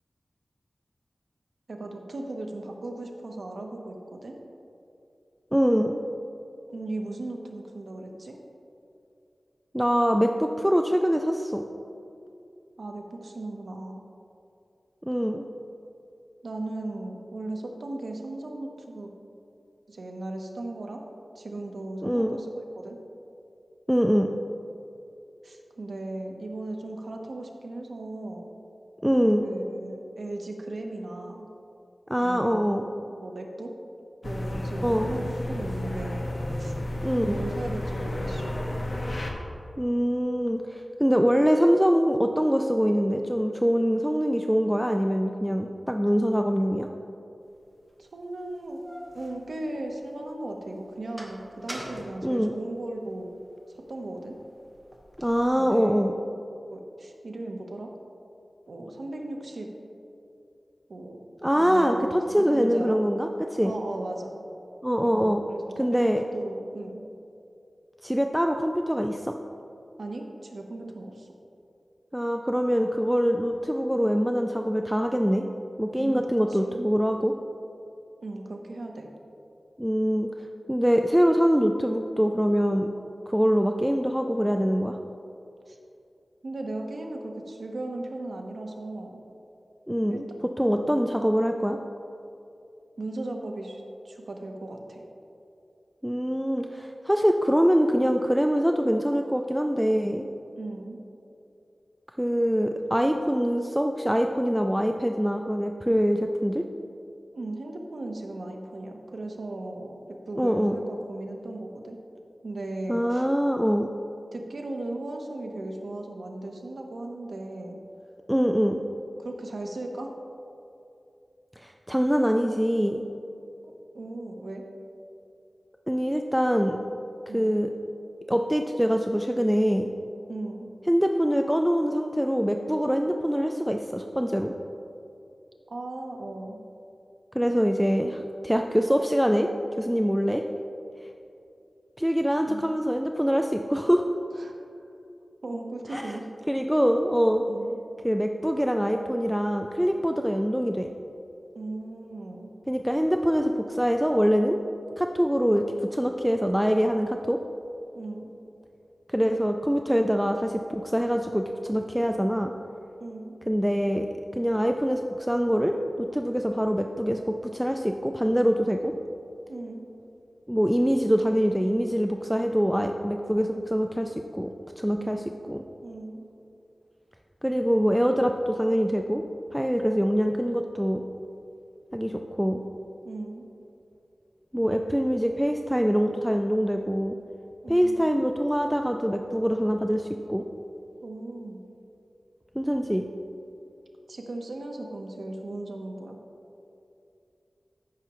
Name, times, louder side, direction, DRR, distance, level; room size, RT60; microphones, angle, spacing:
voice 1, 1.7-4.4 6.7-8.4 12.8-14.0 16.4-19.1 19.9-21.0 21.3-23.0 25.4-28.5 29.4-31.5 32.2-32.7 33.0-33.7 34.2-36.3 36.6-36.7 37.2-38.6 48.0-48.8 49.1-53.3 53.9-54.4 55.6-56.1 56.7-57.9 58.7-59.7 60.9-61.2 61.5-63.0 63.6-64.4 65.0-67.0 70.0-71.3 76.0-76.2 76.5-76.8 78.2-79.1 85.7-85.8 86.4-89.2 90.1-90.2 93.0-95.0 100.6-101.0 107.3-112.0 112.4-113.2 114.3-117.8 119.2-120.1 123.6-124.6 127.3-127.6 130.3-130.7 135.7-136.6 142.4-142.8 144.4-144.6 145.4-146.3 147.4-147.8 151.5-152.5 157.9-158.3 163.0-163.4 169.5-169.9 174.9-175.2 175.8-176.3 183.0-183.5 187.6-188.1 191.0-191.6 194.1-196.2, right 2 dB, 80° right, 2 dB, 1.0 m, -37 dB
voice 2, 5.5-6.0 9.7-11.6 15.0-15.4 22.0-22.4 23.9-24.3 29.0-29.5 32.1-32.8 34.8-35.2 37.0-37.4 39.8-46.9 52.2-52.5 55.2-56.1 61.4-63.7 64.8-65.4 65.8-66.2 68.0-69.3 72.1-77.3 79.8-80.3 80.7-82.9 83.3-84.9 89.9-90.3 90.6-91.8 96.0-100.3 102.2-106.6 110.4-110.8 112.9-113.9 118.3-118.8 121.6-123.0 125.9-126.8 127.3-127.7 128.3-129.9 130.9-134.5 137.3-139.5 139.8-140.4 142.0-144.0 145.9-146.1 146.5-147.4 148.0-150.9 152.7-154.6 155.0-155.6 155.9-157.4 159.1-162.5 163.5-164.1 164.3-168.9 170.5-175.6 177.4-179.2 179.5-181.0 181.9-182.6 184.5-187.2 187.7-190.4 192.6-193.0, equal, 5° right, 4 dB, 0.4 m, -24 dB
hall ambience, 34.2-39.3, left 1 dB, 45° left, 1.1 m, -32 dB
sound 1, 47.6-47.7 48.4-50.3 50.6-53.2 53.7-55.5, equal, 35° right, 1.4 m, -44 dB
14.5 x 5.9 x 3.1 m, 2.6 s
wide cardioid pair, 75°, 0 cm